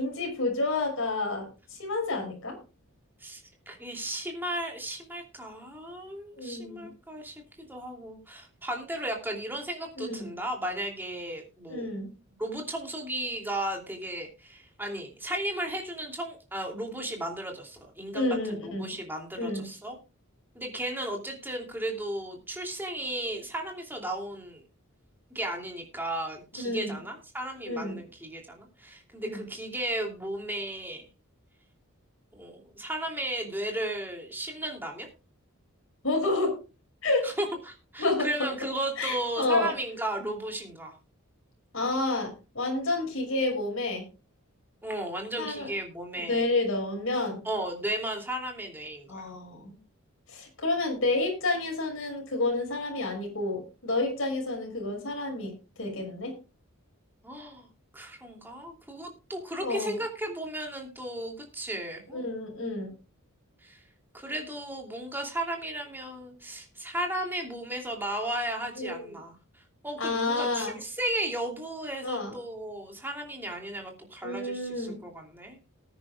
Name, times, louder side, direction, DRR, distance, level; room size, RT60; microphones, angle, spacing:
voice 1, 0.0-2.6 6.4-6.9 10.0-10.3 11.7-12.1 18.1-18.9 19.4-19.6 26.6-27.0 27.6-28.0 29.2-29.4 36.0-36.5 37.0-37.4 38.0-38.5 39.0-39.7 41.7-44.0 45.4-45.7 46.2-47.4 49.1-49.8 50.3-56.3 59.6-60.0 62.1-62.9 68.8-69.2 70.0-70.7 72.0-72.4 74.2-75.0, left 2 dB, 65° left, 1 dB, 6.1 m, -30 dB
voice 2, 3.2-11.9 12.4-20.0 20.5-24.6 25.3-31.0 32.3-35.1 37.2-40.9 44.8-46.5 47.4-49.3 57.2-57.7 57.9-62.2 63.6-63.8 64.1-75.6, right 1 dB, 10° right, 1 dB, 2.9 m, -35 dB
20.0 x 10.0 x 2.4 m, 0.31 s
head